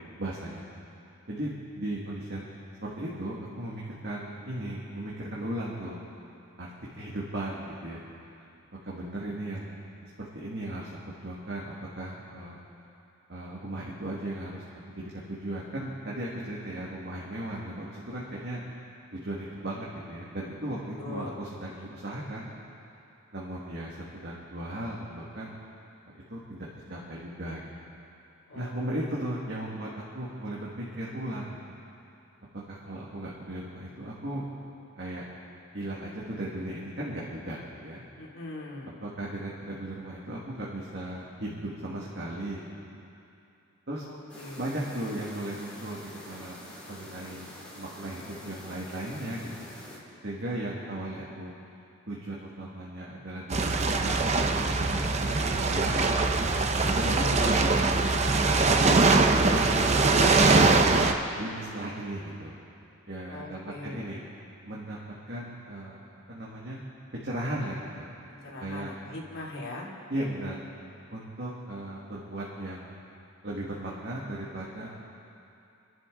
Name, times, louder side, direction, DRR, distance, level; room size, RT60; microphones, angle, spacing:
voice 1, 0.2-0.6 1.3-2.5 2.8-6.0 6.6-8.0 8.4-8.5 8.8-12.6 13.3-18.6 19.1-22.5 23.3-25.6 26.1-27.7 28.5-31.8 32.7-34.4 35.0-35.3 35.7-38.0 38.8-42.6 43.9-44.0 44.6-46.6 46.9-47.5 47.8-49.7 50.2-51.5 52.1-56.3 56.9-60.0 60.8-62.5 63.1-64.2 64.6-65.0 65.3-66.0 66.3-66.8 67.1-68.1 68.6-68.9 70.1-70.6 71.1-73.0 73.4-74.9, right 1 dB, 55° right, -5 dB, 2.0 m, -36 dB
voice 2, 21.0-21.4 28.5-28.8 38.2-39.0 44.0-44.7 56.9-57.3 63.3-64.2 68.3-69.9, left 2 dB, 80° left, -4 dB, 3.0 m, -41 dB
sound 1, 44.3-50.0, equal, 5° left, 2.9 m, -46 dB
sound 2, 53.5-61.1, right 3 dB, 35° right, 0.7 m, -22 dB
29.5 x 11.0 x 3.9 m, 2.7 s
head